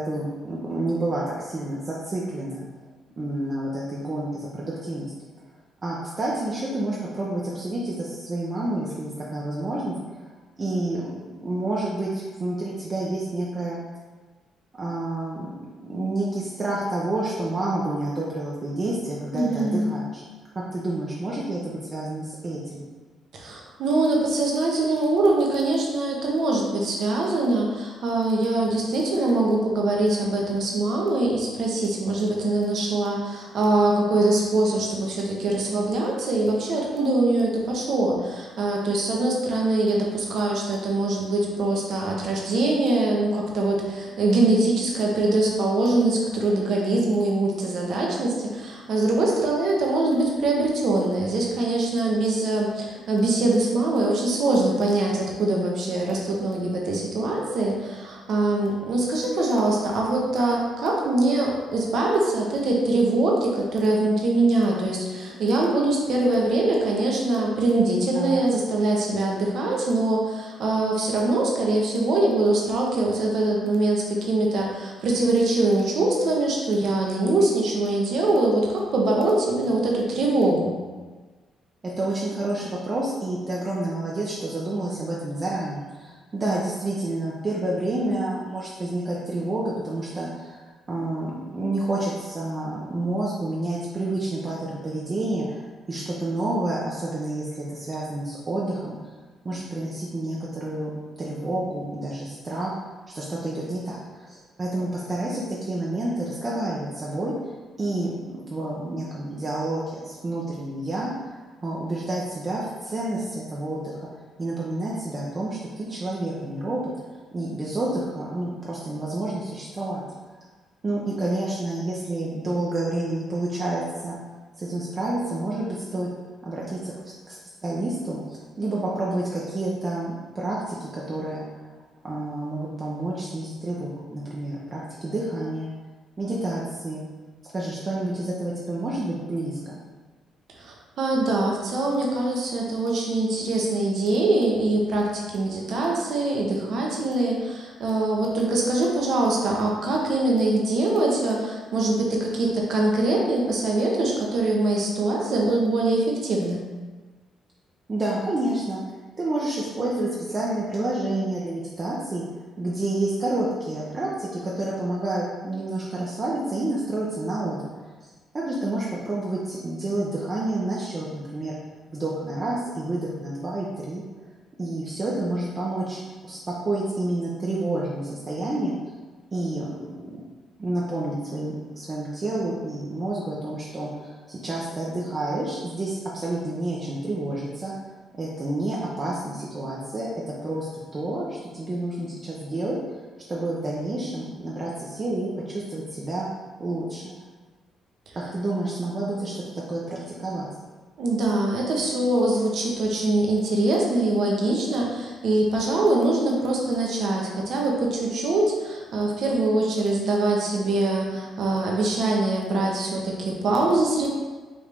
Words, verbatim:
не была так сильно зациклена на вот этой гонке за продуктивностью. А, кстати, еще ты можешь попробовать обсудить это со своей мамой, если есть такая возможность. И, может быть, внутри тебя есть некая, а, некий страх того, что мама бы не одобрила твои действия, когда mm-hmm. ты отдыхаешь. Как ты думаешь, может ли это быть связано с этим? Ну, на подсознательном уровне, конечно, это может быть связано. Я действительно могу поговорить об этом с мамой и спросить, может быть, она нашла какой-то способ, чтобы все-таки расслабляться, и вообще откуда у нее это пошло. То есть, с одной стороны, я допускаю, что это может быть просто от рождения, ну, как-то вот генетическая предрасположенность к трудоголизму и мультизадачности. А с другой стороны, это может быть приобретенное. Здесь, конечно, без беседы с мамой очень сложно понять, откуда вообще растут ноги в этой ситуации. Ну скажи, пожалуйста, а вот как мне избавиться от этой тревоги, которая внутри меня? То есть я буду в первое время, конечно, принудительно заставлять себя отдыхать, но э, все равно, скорее всего, я буду сталкиваться в этот момент с какими-то противоречивыми чувствами, что я ленюсь, ничего не делаю. Вот как побороть именно вот эту тревогу? Это очень хороший вопрос, и ты огромный молодец, что задумалась об этом заранее. Да, действительно, в первое время может возникать тревога, потому что э, не хочется мозгу менять привычный паттерн поведения, и что-то новое, особенно если это связано с отдыхом, может приносить некоторую тревогу, даже страх, что что-то идет не так. Поэтому постарайся в такие моменты разговаривать с собой и в неком диалоге с внутренним «я» убеждать себя в ценности этого отдыха и напоминать себе о том, что ты человек, а не робот, и без отдыха ну, просто невозможно существовать. Ну и, конечно, если долгое время не получается с этим справиться, может быть, стоит обратиться к специалисту, либо попробовать какие-то практики, которые э, могут помочь снизить тревогу. Например, практики дыхания, медитации. Скажи, что-нибудь из этого тебе может быть близко? А, да, в целом, мне кажется, это очень интересные идеи, и практики медитации, и дыхательные. Вот только скажи, пожалуйста, а как именно их делать? Может быть, ты какие-то конкретные посоветуешь, которые в моей ситуации будут более эффективны? Да, конечно. Ты можешь использовать специальные приложения для медитации, где есть короткие практики, которые помогают немножко расслабиться и настроиться на отдых. Также ты можешь попробовать делать дыхание на счет, например, вдох на раз и выдох на два и три. И все это может помочь успокоить именно тревожное состояние и напомнить своим, своему телу и мозгу о том, что сейчас ты отдыхаешь, здесь абсолютно не о чем тревожиться, это не опасная ситуация, это просто то, что тебе нужно сейчас сделать, чтобы в дальнейшем набраться сил и почувствовать себя лучше. Как ты думаешь, смогла бы ты что-то такое практиковать? Да, это все звучит очень интересно и логично, и, пожалуй, нужно просто начать, хотя бы по чуть-чуть, в первую очередь давать себе обещание брать все-таки паузы среди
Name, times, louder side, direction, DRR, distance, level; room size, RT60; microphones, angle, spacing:
voice 1, 0.0-2.6 3.2-5.1 5.8-10.3 10.6-13.8 14.8-20.2 20.7-22.8 68.1-68.4 81.8-99.0 99.4-100.9 101.2-102.8 103.1-107.3 107.8-114.1 114.4-116.9 117.3-120.0 120.8-124.2 124.6-126.1 126.4-126.9 127.3-127.4 127.6-131.4 132.0-135.7 136.2-137.0 137.5-139.7 157.9-158.8 159.2-162.2 162.6-167.7 168.3-171.5 171.9-174.0 174.6-178.7 179.3-180.2 180.6-187.7 188.1-193.0 193.3-196.3 196.6-197.1 198.2-199.4 199.7-200.5, right 2 dB, 30° right, -5 dB, 0.7 m, -29 dB
voice 2, 19.3-20.0 23.3-80.8 140.6-156.6 201.0-214.1, right 2 dB, 65° right, -1 dB, 1.0 m, -23 dB
5.0 x 2.7 x 3.5 m, 1.3 s
cardioid pair, 90°, 0 cm